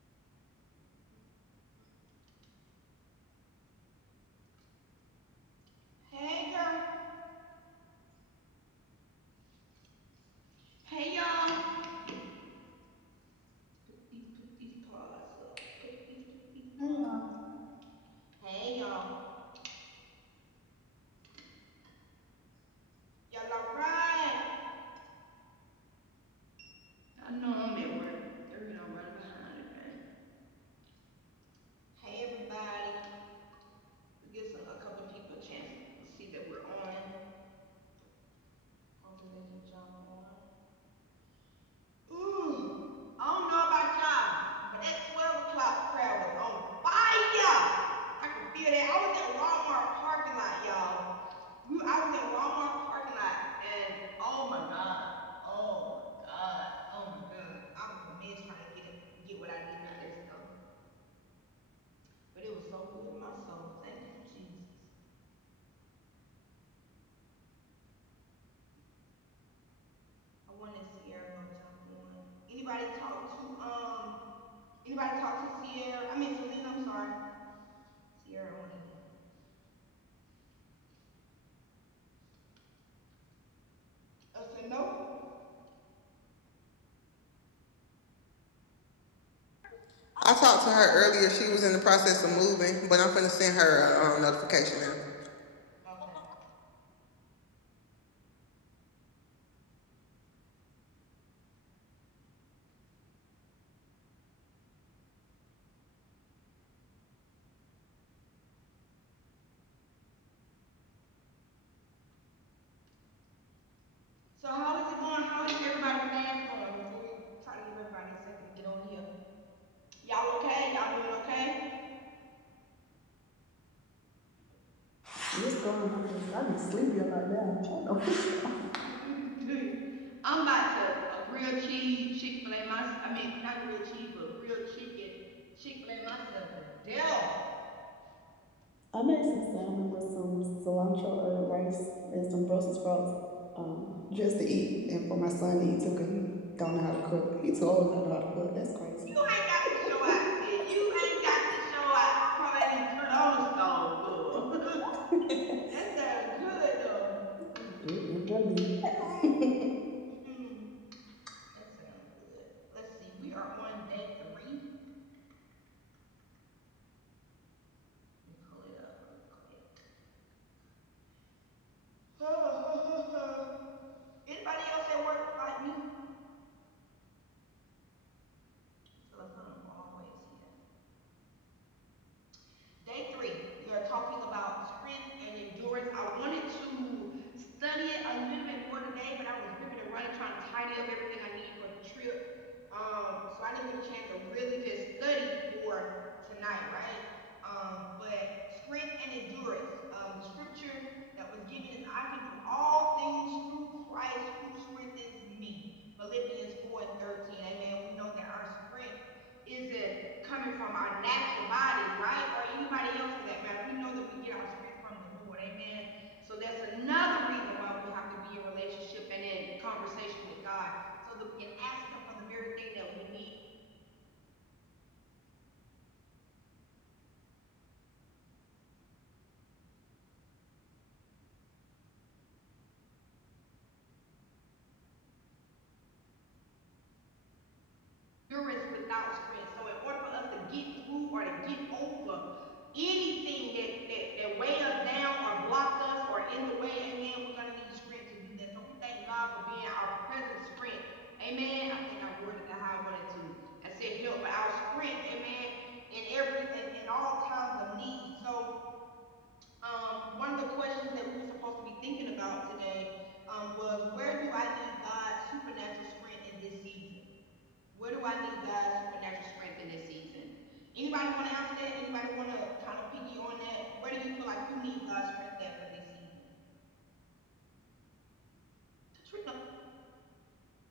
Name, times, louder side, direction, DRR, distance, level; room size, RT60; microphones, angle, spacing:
voice 1, 6.1-6.8 10.9-11.6 12.0-12.2 14.1-14.2 14.6-15.5 15.8-15.9 16.5-17.2 17.5-17.6 18.4-19.1 23.3-24.4 27.2-28.2 28.5-30.0 32.0-33.0 34.2-35.7 36.0-37.1 39.0-40.4 42.1-42.7 43.2-47.7 48.2-51.0 51.6-55.1 55.4-58.9 59.2-60.5 62.4-64.6 70.5-72.2 72.5-74.1 74.8-77.1 78.3-79.0 84.3-84.9 95.8-96.2 114.4-117.2 117.5-119.1 120.0-121.5 129.0-129.7 130.2-135.1 135.6-137.3 149.1-149.6 149.9-151.4 151.7-154.8 155.7-157.2 160.2-160.7 161.5-162.4 162.7-164.6 168.3-169.2 169.5-169.6 172.2-173.5 174.3-175.8 179.1-180.2 182.8-184.5 184.8-187.2 187.6-192.2 192.7-195.9 196.3-197.0 197.4-198.3 198.6-199.6 199.9-200.8 201.2-205.6 206.0-208.9 209.5-209.9 210.2-215.9 216.3-220.7 221.1-223.3 238.3-242.2 242.7-250.8 251.2-253.3 253.6-255.5 255.9-258.5 259.6-262.9 263.3-267.0 267.7-270.3 270.7-276.2 279.0-279.3, right 2 dB, 80° right, 0 dB, 0.9 m, -36 dB
voice 2, 16.8-17.2 125.0-128.7 138.9-141.7 142.1-143.0 143.6-149.1 149.8-150.1 154.8-155.9 157.5-159.7, equal, 5° left, -4 dB, 0.8 m, -32 dB
voice 3, 90.2-95.0 96.1-96.2, left 6 dB, 50° left, 8 dB, 0.3 m, -24 dB
6.9 x 3.0 x 5.1 m, 2.2 s
head